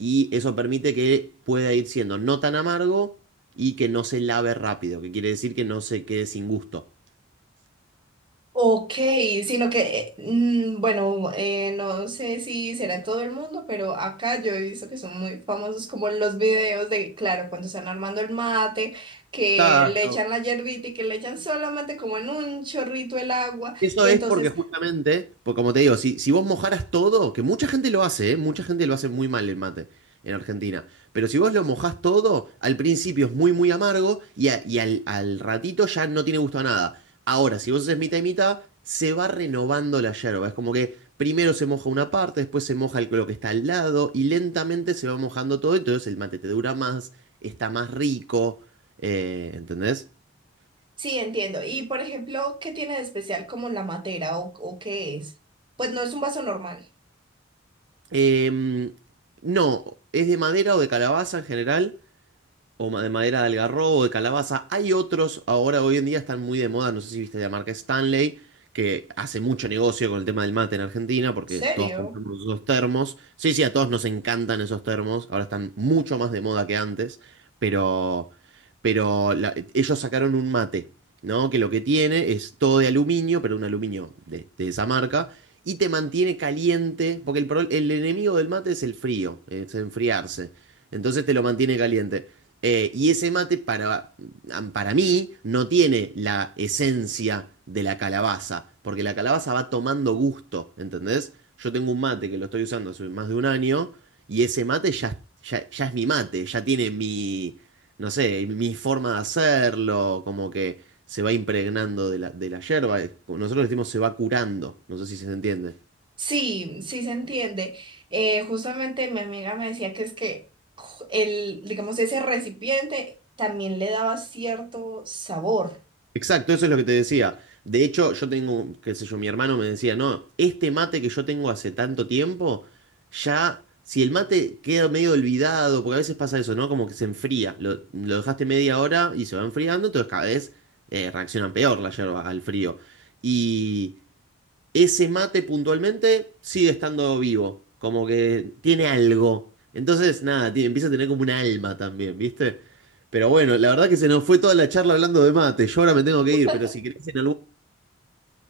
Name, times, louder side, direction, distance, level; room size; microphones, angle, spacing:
voice 1, 0.0-3.1 3.6-6.8 19.6-20.2 23.8-29.8 30.3-30.8 31.1-37.0 37.3-47.1 47.4-48.6 49.0-50.0 58.1-58.9 59.4-59.8 60.1-61.9 62.8-68.3 68.7-73.1 73.4-77.3 77.6-78.3 78.8-80.8 81.2-85.4 85.7-90.5 90.9-92.2 92.6-101.3 101.6-103.9 104.3-105.1 105.4-107.5 108.0-110.8 111.1-115.7 126.1-127.4 127.7-132.6 133.1-133.6 133.9-140.5 140.9-142.8 143.2-143.9 144.7-149.5 149.7-152.6 153.1-157.3, right 4 dB, 65° right, 0.6 m, -23 dB
voice 2, 8.5-24.5 51.0-55.3 55.8-56.8 71.5-72.2 116.2-120.4 120.8-125.8 156.4-156.6, right 2 dB, 25° right, 1.5 m, -27 dB
8.5 x 4.9 x 5.9 m
head